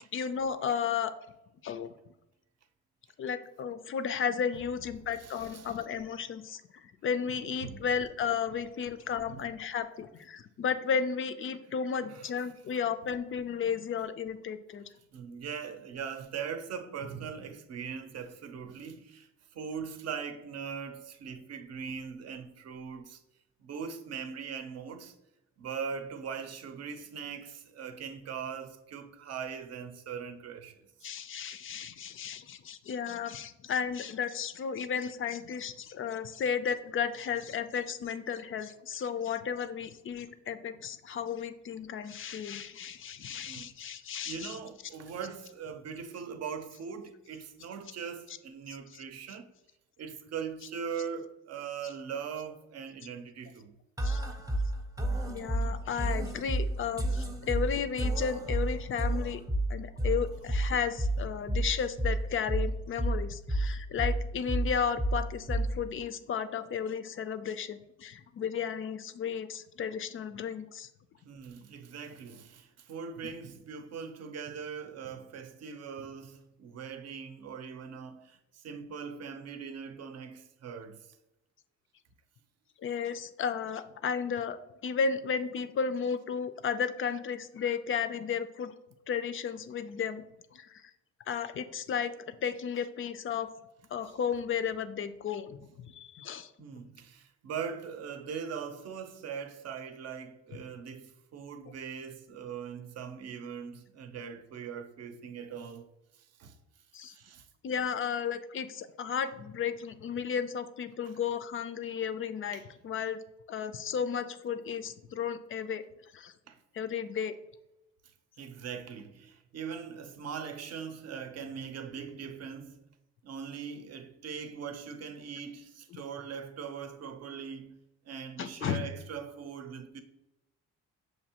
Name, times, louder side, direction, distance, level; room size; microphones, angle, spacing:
voice 1, 0.1-1.1 1.6-1.9 3.2-14.9 31.0-44.6 54.0-54.2 55.2-59.4 59.7-70.9 82.8-84.6 84.8-88.7 89.1-90.2 90.5-90.8 91.3-93.5 93.9-95.6 95.9-96.5 106.9-107.1 107.6-113.2 113.5-115.8 116.1-116.3 116.7-117.4 128.4-128.9, left 7 dB, 45° left, 0.4 m, -33 dB
voice 2, 5.2-5.8 7.6-7.8 9.3-9.5 12.1-12.3 15.1-23.2 23.6-25.1 25.6-30.9 43.4-43.7 44.3-49.5 50.0-53.8 71.2-81.2 96.6-105.9 106.2-106.6 107.1-107.5 111.1-111.2 112.5-112.7 116.5-116.6 118.4-122.8 123.2-127.8 128.0-130.0, right 6 dB, 55° right, 0.6 m, -41 dB
sound 1, 54.0-66.0, right 1 dB, 10° right, 0.6 m, -32 dB
6.1 x 2.7 x 2.8 m
cardioid pair, 90°, 30 cm